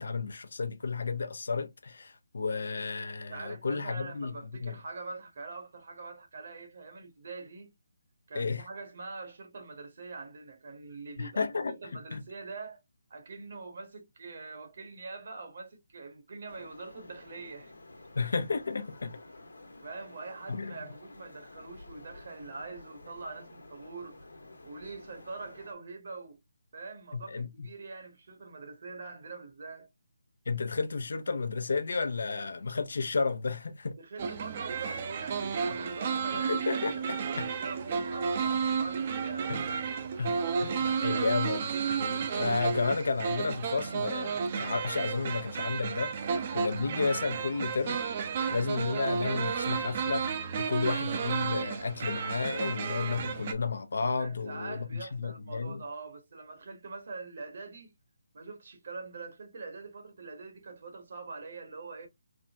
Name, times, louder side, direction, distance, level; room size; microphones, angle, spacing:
voice 1, 0.0-4.3 4.6-4.8 8.3-8.6 11.2-12.2 18.2-19.2 20.5-20.7 27.1-27.7 30.5-34.0 36.3-37.5 39.5-39.6 40.2-40.3 40.6-46.1 46.5-48.0 48.5-50.3 50.6-55.8, left 4 dB, 70° left, 0.6 m, -32 dB
voice 2, 3.3-7.7 8.3-12.8 13.1-17.7 19.8-24.2 24.6-26.4 26.7-29.9 33.9-39.5 41.1-41.4 54.2-57.9 58.3-62.1, right 3 dB, 55° right, 1.1 m, -44 dB
sound 1, 16.5-25.7, left 2 dB, 90° left, 1.0 m, -51 dB
sound 2, 34.2-53.5, right 6 dB, 35° right, 0.5 m, -32 dB
3.5 x 2.1 x 2.7 m
hypercardioid pair, 160°, 0 cm